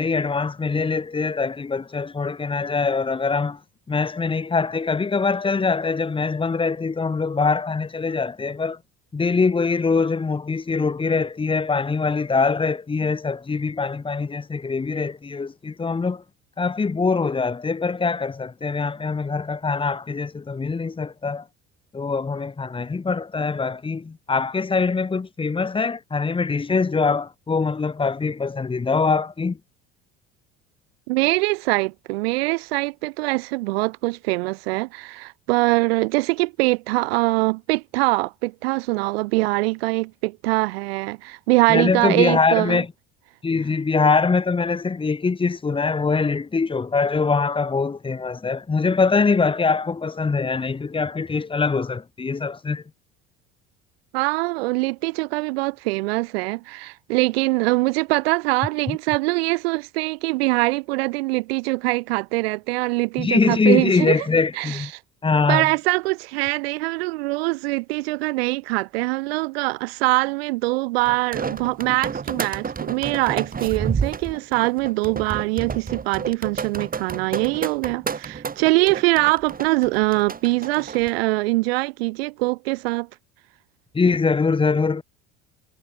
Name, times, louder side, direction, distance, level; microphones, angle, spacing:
voice 1, 0.0-3.6 3.9-8.8 9.1-16.2 16.6-21.5 21.9-29.6 41.7-42.9 43.4-52.8 63.2-64.9 65.2-65.7 83.9-85.0, left 4 dB, 15° left, 1.1 m, -23 dB
voice 2, 31.1-42.8 54.1-64.3 64.6-65.0 65.5-83.1, right 23 dB, 85° right, 1.8 m, -23 dB
sound 1, 71.1-81.1, right 6 dB, 30° right, 3.7 m, -30 dB
supercardioid pair, 85°, 30 cm